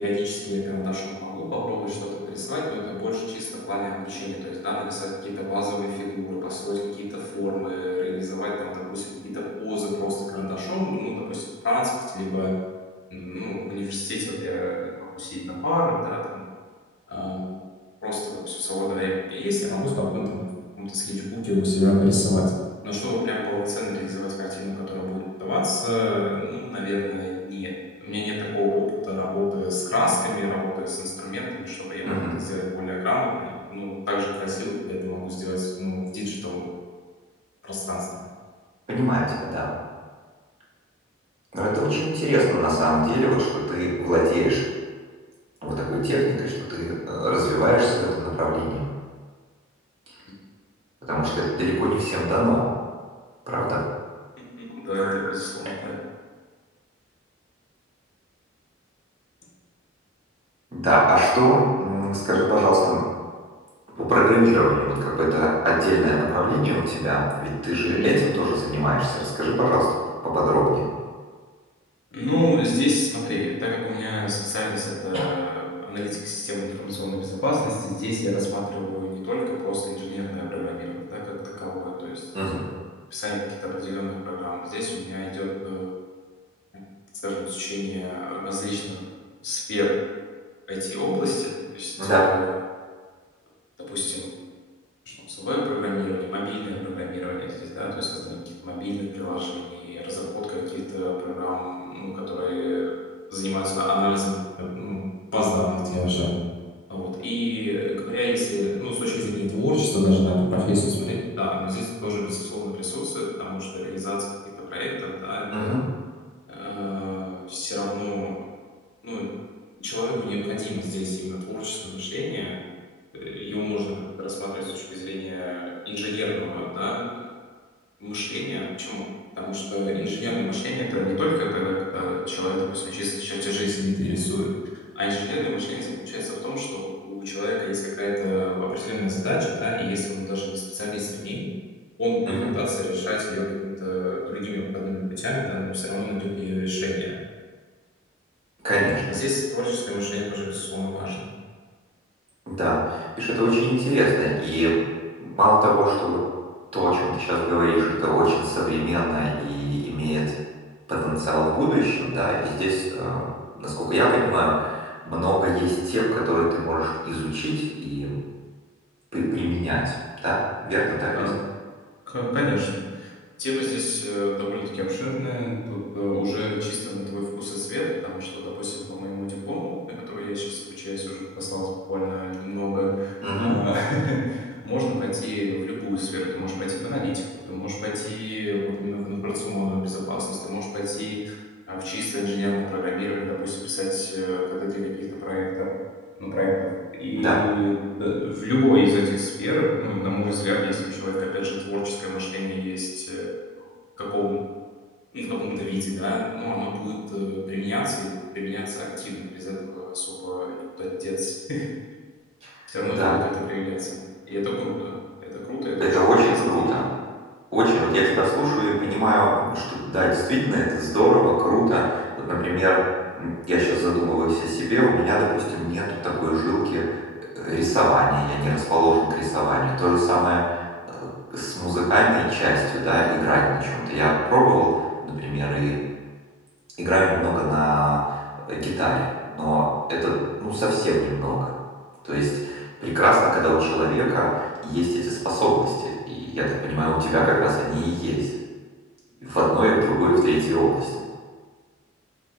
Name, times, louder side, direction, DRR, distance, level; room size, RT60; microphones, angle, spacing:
voice 1, 0.0-12.5 13.1-16.4 17.1-17.6 18.0-20.4 20.8-22.5 22.8-27.7 28.0-36.6 37.6-38.1 54.4-56.0 67.8-68.1 72.1-82.8 83.1-85.9 86.7-86.8 87.2-89.0 89.4-90.0 90.7-92.6 93.8-94.3 95.1-102.9 103.3-106.3 106.9-114.3 114.6-115.7 116.5-118.4 119.0-119.3 119.8-122.6 123.1-127.3 128.0-129.0 129.4-134.5 135.0-141.5 142.0-147.1 149.1-151.3 171.0-171.3 172.1-173.1 173.4-191.4 191.7-195.7 196.2-203.3 203.6-203.7 204.0-204.4 205.1-211.7 212.7-214.0 214.3-216.9 234.2-234.3, left 1 dB, 65° left, -3 dB, 0.7 m, -28 dB
voice 2, 32.0-32.4 38.9-39.7 41.5-44.6 45.6-48.9 51.1-52.7 53.5-53.8 55.0-55.1 60.7-63.0 64.0-69.9 70.2-70.8 75.1-75.3 82.3-82.6 92.0-92.2 115.5-115.8 148.6-149.1 152.5-154.8 155.2-156.2 156.7-160.3 160.9-163.3 163.6-168.2 169.1-171.1 183.2-183.5 197.2-197.4 213.0-213.1 215.8-216.8 217.5-222.9 223.2-227.0 227.3-230.7 231.0-235.8 236.8-239.1 239.4-239.6 239.9-241.5 242.0-248.3 249.2-250.9, right 1 dB, 30° right, -6 dB, 0.8 m, -22 dB
2.8 x 2.3 x 4.1 m, 1.5 s
head